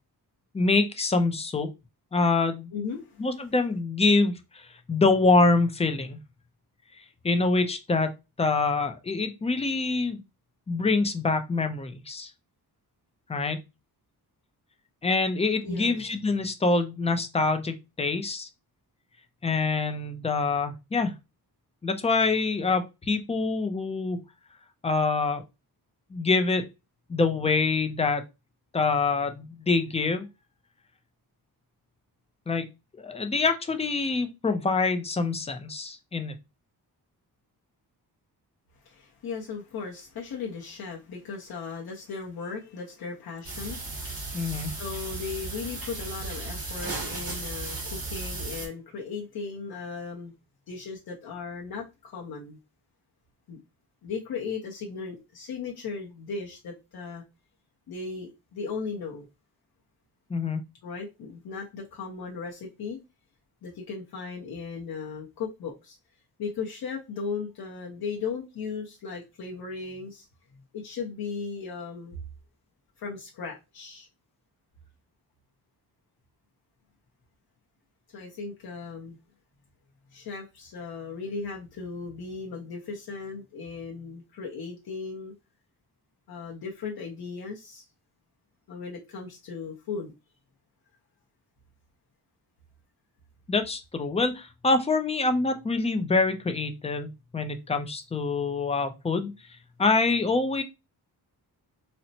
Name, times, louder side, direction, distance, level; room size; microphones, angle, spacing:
voice 1, 0.5-1.7 2.1-2.7 3.2-6.2 7.2-8.1 8.4-10.2 10.7-12.3 13.3-13.6 15.0-18.5 19.4-21.1 21.8-24.2 24.8-25.4 26.1-26.6 27.1-28.2 28.7-30.2 32.5-32.7 33.0-36.4 44.3-44.7 60.3-60.6 93.5-99.3 99.8-100.6, left 3 dB, 15° left, 0.4 m, -25 dB
voice 2, 2.7-3.3 15.6-16.1 38.8-50.3 50.7-52.6 53.5-53.6 54.0-57.2 57.9-59.3 60.8-63.0 63.6-66.0 66.4-70.3 70.5-72.2 73.0-74.1 78.1-79.2 80.1-85.3 86.3-87.8 88.7-90.1, left 5 dB, 70° left, 0.8 m, -37 dB
sound 1, 43.4-48.7, right 3 dB, 60° right, 2.1 m, -35 dB
4.2 x 2.0 x 2.7 m
wide cardioid pair, 155°, 39 cm